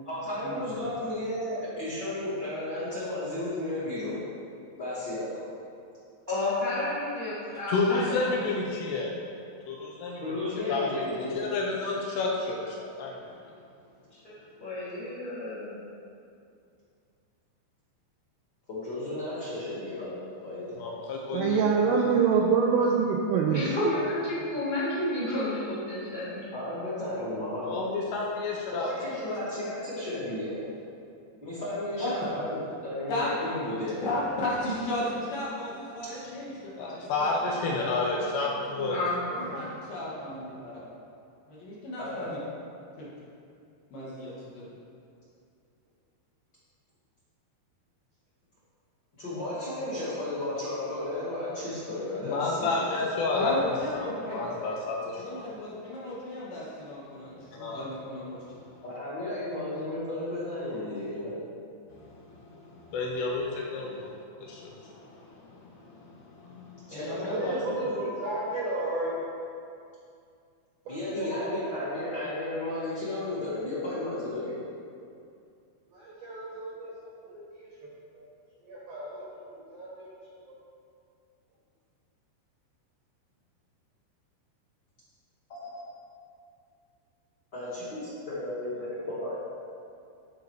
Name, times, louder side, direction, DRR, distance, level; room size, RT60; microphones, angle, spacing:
voice 1, 0.1-4.2 4.8-5.4 10.2-11.4 18.7-20.2 20.4-20.7 26.5-27.7 28.7-30.6 31.4-34.0 42.0-42.4 49.2-52.9 58.8-61.3 63.7-63.9 66.9-67.7 70.9-74.5 85.5-85.9 87.5-88.0 88.3-89.4, left 1 dB, 30° left, -10 dB, 2.1 m, -33 dB
voice 2, 6.3-8.2 12.2-12.3 14.6-15.8 23.5-26.4 38.9-39.7, left 1 dB, 20° right, -10 dB, 1.5 m, -31 dB
voice 3, 7.7-9.1 9.7-10.4 10.7-13.3 20.8-22.0 27.6-28.9 36.8-39.0 52.2-53.6 54.0-55.5 57.6-57.9 61.9-66.9, left 3 dB, 75° left, -2 dB, 2.7 m, -31 dB
voice 4, 21.3-23.7, right 6 dB, 85° right, 0 dB, 2.4 m, -23 dB
voice 5, 34.0-38.5 38.8-40.9 41.5-42.4 43.0-43.1 43.9-44.7 53.3-54.6 55.1-58.4 66.9-67.5, left 1 dB, 55° left, -8 dB, 3.2 m, -35 dB
voice 6, 67.2-69.2 70.9-71.9 75.9-76.9 77.2-78.3 78.6-80.1 80.4-80.6, right 1 dB, 60° right, -7 dB, 2.2 m, -35 dB
14.0 x 4.8 x 4.8 m, 2.4 s
omnidirectional pair, 5.3 m